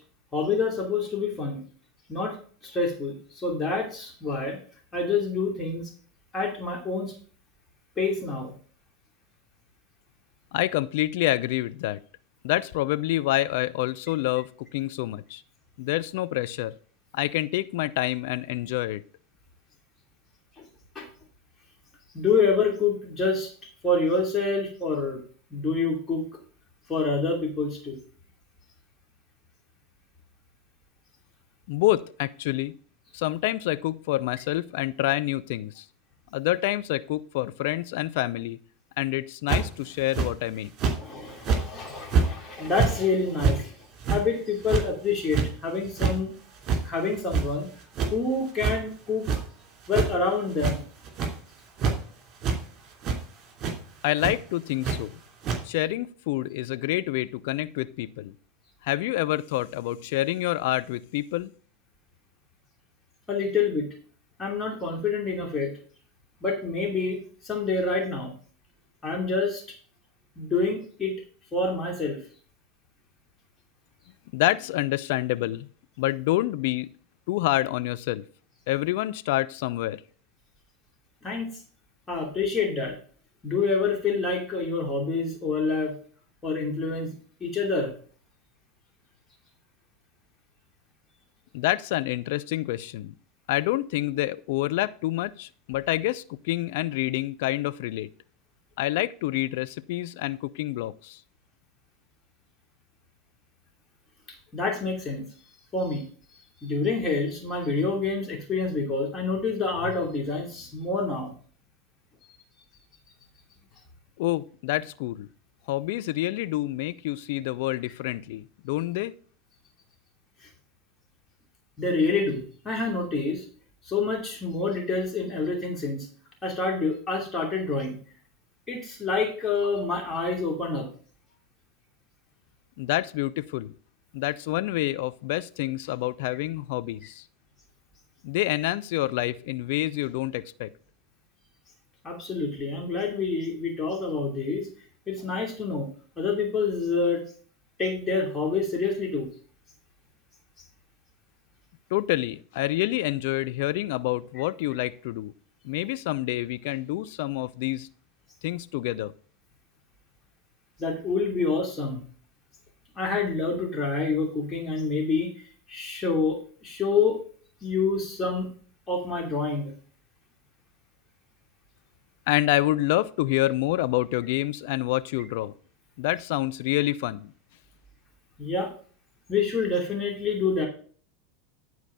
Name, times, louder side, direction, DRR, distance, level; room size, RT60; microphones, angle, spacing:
voice 1, 0.3-1.6 2.1-2.3 2.6-4.6 4.9-5.9 6.3-7.1 8.0-8.5 20.9-21.1 22.1-23.5 23.8-25.2 25.5-26.2 26.9-28.0 41.0-43.7 44.1-46.3 46.8-47.7 48.1-49.2 49.9-50.8 63.3-63.9 64.4-65.7 66.4-67.2 67.4-68.3 69.0-69.6 70.4-71.1 71.5-72.2 81.2-81.6 82.1-82.9 83.4-85.9 86.4-87.1 87.4-87.9 104.5-105.2 105.7-106.1 106.6-111.3 121.8-123.4 123.8-126.1 126.4-128.0 128.7-130.9 142.0-144.7 145.1-145.9 146.2-147.2 147.8-149.3 160.8-162.0 163.0-165.3 165.7-167.2 167.6-168.5 168.9-169.7 178.4-178.7 179.3-180.7, left 4 dB, 20° left, 0 dB, 2.8 m, -27 dB
voice 2, 10.5-12.0 12.4-15.4 15.8-16.7 17.1-19.0 31.7-32.7 33.1-35.8 36.3-38.6 39.0-40.7 54.0-55.2 55.6-58.3 58.8-61.5 74.3-75.7 76.0-76.9 77.3-78.2 78.7-80.0 91.5-93.1 93.5-98.1 98.8-101.2 114.2-115.3 115.7-119.1 132.8-133.7 134.1-137.2 138.2-140.7 151.9-155.3 155.6-157.9 158.4-159.1 172.3-175.5 176.0-177.3, left 16 dB, 55° left, 13 dB, 0.5 m, -27 dB
sound 1, 39.5-39.8 40.1-40.3 40.8-41.0 41.4-41.6 42.1-42.3 42.6-42.9 43.4-43.6 44.0-44.2 44.6-44.8 45.3-45.5 45.8-46.1 46.6-46.8 47.2-47.7 48.0-48.1 48.6-48.7 49.2-49.4 49.9-50.1 50.5-50.8 51.0-51.4 51.8-51.9 52.4-52.6 53.0-53.2 53.6-53.7 54.2-54.3 54.8-55.0 55.4-55.6, right 5 dB, 35° right, 3.1 m, -24 dB
11.0 x 4.7 x 5.5 m, 0.44 s
figure-of-eight pair, 80°, 0 cm